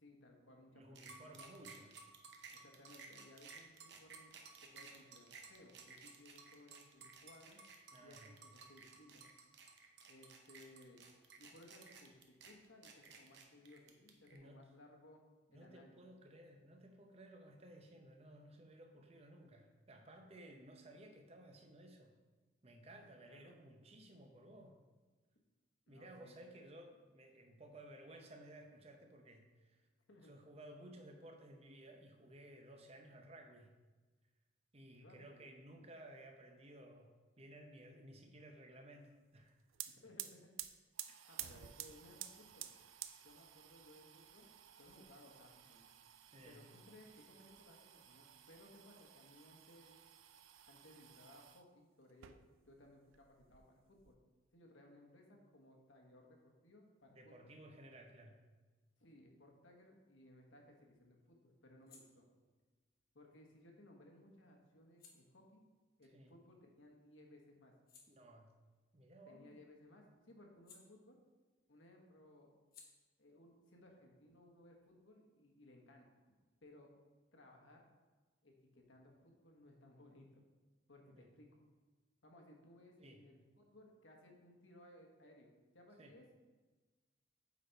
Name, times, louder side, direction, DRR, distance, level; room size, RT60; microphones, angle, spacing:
voice 1, 0.0-1.1 2.5-7.6 8.0-9.3 10.1-11.0 11.4-12.2 12.4-15.2 15.5-16.1 23.2-23.5 25.9-26.3 30.1-30.3 34.9-35.4 39.9-40.5 41.3-42.7 43.2-44.5 44.8-45.9 46.4-50.0 50.6-54.2 54.5-57.5 59.0-62.3 63.1-65.6 66.0-67.7 69.2-71.2 71.7-72.5 73.2-76.1 76.6-76.9 77.3-77.9 78.4-80.4 80.9-81.6 82.2-86.2, left 1 dB, 75° left, 1 dB, 1.3 m, -62 dB
voice 2, 0.7-1.9 7.9-8.3 9.8-9.9 14.3-14.6 15.5-22.1 22.6-24.8 25.9-29.8 30.2-33.7 34.7-39.6 41.1-41.2 46.3-46.7 57.1-58.4 66.1-66.3 68.1-68.5 68.9-69.6 81.1-81.3 83.0-83.2 86.0-86.1, right 1 dB, 30° right, 3 dB, 0.7 m, -57 dB
sound 1, 1.0-14.4, right 5 dB, 55° right, 0.8 m, -56 dB
sound 2, 39.4-39.5 39.7-51.6 52.1-52.9 53.1-54.1, right 12 dB, 75° right, 0.4 m, -53 dB
sound 3, 61.7-67.0 67.4-71.6 71.9-75.3, left 5 dB, 45° left, 1.1 m, -69 dB
8.4 x 4.1 x 4.5 m, 1.3 s
head